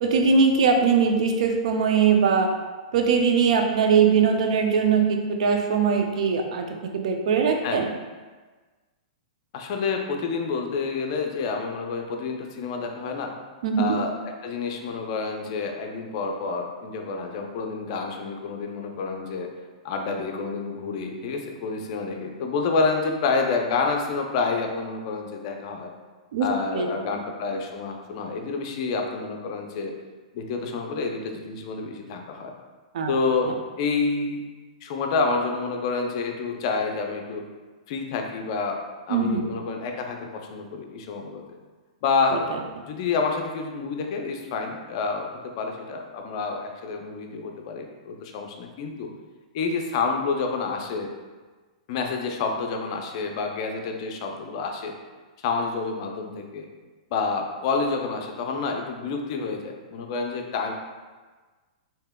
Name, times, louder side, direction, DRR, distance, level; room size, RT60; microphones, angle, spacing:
voice 1, 0.0-2.5 2.9-6.7 6.9-7.9 13.6-14.0 26.3-26.5 26.7-26.9 32.9-33.1 39.1-39.4, right 6 dB, 65° right, 4 dB, 0.4 m, -21 dB
voice 2, 9.5-13.3 13.8-14.1 14.4-19.5 19.8-25.9 26.4-29.9 30.3-32.5 33.1-34.4 34.8-37.4 37.9-38.8 39.1-41.4 42.0-42.5 42.9-49.1 49.5-51.1 51.9-54.9 55.4-56.7 57.1-60.7, left 4 dB, 50° left, 3 dB, 0.4 m, -28 dB
3.4 x 2.7 x 2.2 m, 1.3 s
hypercardioid pair, 130°, 4 cm